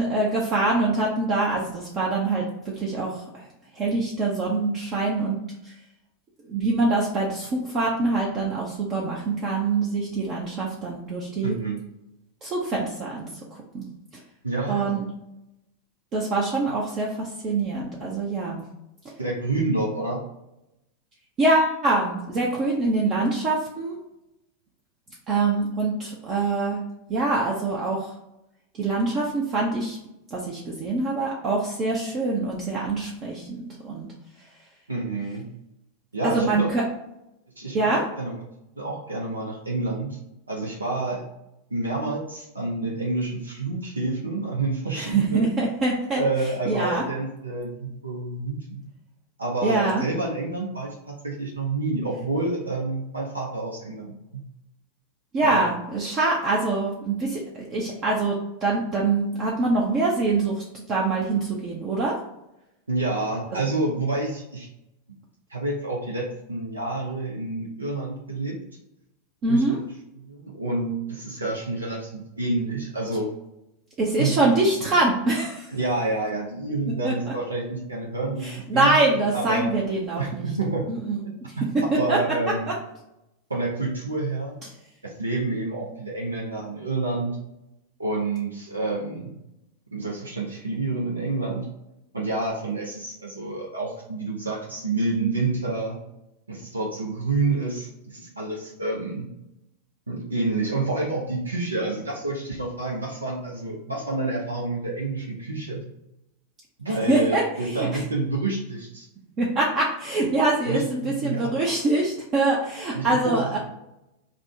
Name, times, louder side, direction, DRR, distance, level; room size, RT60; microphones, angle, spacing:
voice 1, 0.0-2.5 2.8-3.5 3.8-5.4 5.6-5.7 6.4-11.6 12.4-13.2 13.7-13.9 14.7-15.1 16.1-18.6 21.4-24.0 25.3-26.8 27.1-28.1 28.8-30.0 30.3-34.1 36.2-36.8 37.7-38.0 45.0-46.2 46.7-47.0 49.6-50.0 55.3-57.4 57.7-60.6 60.9-62.2 63.5-63.6 69.4-69.8 74.0-75.7 77.0-77.3 78.4-80.4 80.9-82.2 107.1-108.0 109.4-113.6, right 2 dB, 30° right, -3 dB, 0.6 m, -24 dB
voice 2, 11.4-11.8 14.4-14.9 19.2-20.2 34.9-35.4 36.1-36.7 37.6-38.4 38.8-40.2 40.5-41.2 41.7-45.5 46.1-48.8 49.4-54.4 55.4-55.6 62.9-64.7 65.5-68.6 69.5-69.9 70.1-73.3 74.2-74.5 75.7-79.0 79.3-79.7 80.2-80.9 81.2-81.3 82.0-82.7 83.5-84.5 85.0-87.4 88.0-89.3 89.9-91.7 92.1-96.0 96.5-99.3 100.1-105.8 106.8-109.1 110.6-111.5 112.9-113.6, right 2 dB, 80° right, -2 dB, 0.6 m, -28 dB
3.7 x 2.2 x 3.5 m, 0.88 s
figure-of-eight pair, 90°, 0 cm